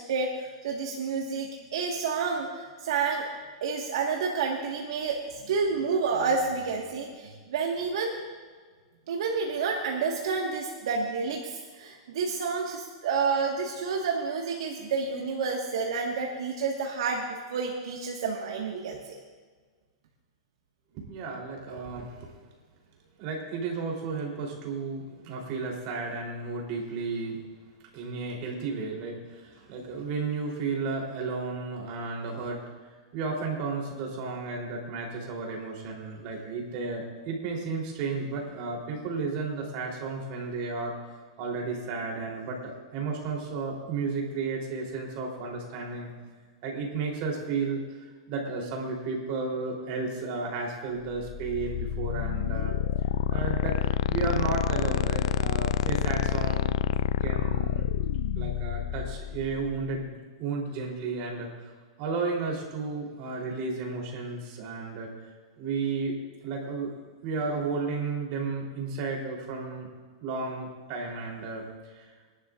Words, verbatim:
So this music, a song sang is another country may still move us. We can see when even even we do not understand this that lyrics. This song, uh, this shows the music is the universal and that teaches the heart before it teaches the mind. We can say. Yeah, like uh, like it is also help us to uh, feel as sad and more deeply in a healthy way, right? Like uh, when you feel uh, alone and hurt, we often turn to the song and that matches our emotion. Like it uh, it may seem strange, but uh, people listen the sad songs when they are already sad, and but emotional so music creates a sense of understanding. Like it makes us feel that uh, some people else uh, has felt this pain before, and uh, uh, that we are not alone, right? Uh, a sad song can like uh, touch a wounded wound gently, and uh, allowing us to uh, release emotions, and uh, we like uh, we are holding them inside uh, from long time, and uh,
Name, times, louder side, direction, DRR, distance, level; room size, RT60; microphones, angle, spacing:
voice 1, 0.0-3.2 3.6-5.2 5.4-8.2 9.1-19.2, right 5 dB, 75° right, 0 dB, 1.6 m, -29 dB
voice 2, 20.9-22.3 23.2-27.4 27.9-32.6 33.1-40.9 41.4-46.1 46.6-47.8 48.3-52.7 53.3-53.8 54.0-56.7 57.2-57.9 58.3-61.7 62.0-65.1 65.6-66.2 66.4-66.9 67.2-69.9 70.2-72.1, right 4 dB, 45° right, -1 dB, 3.4 m, -33 dB
sound 1, 51.1-60.0, left 10 dB, 70° left, 0.4 m, -28 dB
23.0 x 11.5 x 2.5 m, 1.5 s
supercardioid pair, 145°, 3 cm